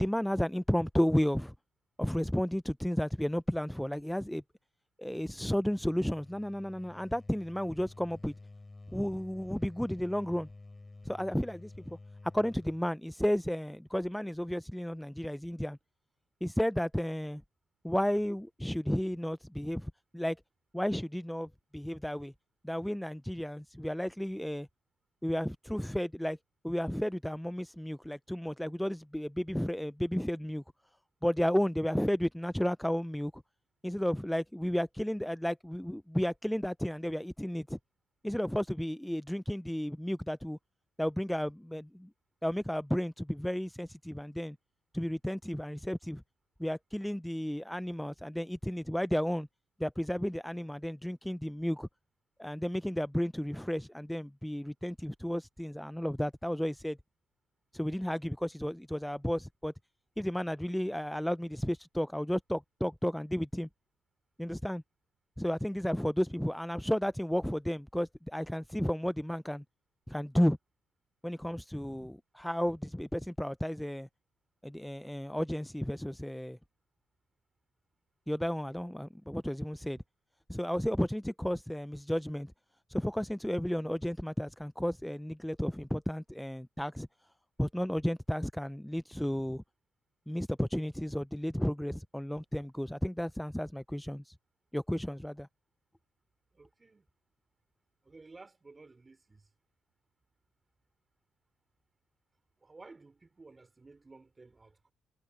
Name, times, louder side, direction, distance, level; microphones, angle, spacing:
voice 1, 0.0-1.5 2.0-4.4 5.0-8.3 8.9-10.5 11.0-12.0 12.3-15.8 16.4-17.4 17.8-20.4 20.7-22.3 22.6-24.7 25.2-26.4 26.6-30.6 31.2-33.4 33.8-37.8 38.2-40.6 41.0-42.1 42.4-44.6 44.9-46.2 46.6-49.5 49.8-51.9 52.4-57.0 57.7-59.7 60.2-63.7 64.4-64.8 65.4-69.6 70.1-70.6 71.2-74.1 74.6-76.6 78.3-80.0 80.5-82.5 82.9-87.1 87.6-89.6 90.3-94.3 94.7-95.5, equal, 5° left, 0.4 m, -33 dB
sound 1, 5.1-12.9, left 2 dB, 20° left, 7.2 m, -51 dB
voice 2, 96.5-97.1 98.0-99.5 102.6-104.9, right 3 dB, 25° right, 3.9 m, -54 dB
cardioid pair, 90°, 0 cm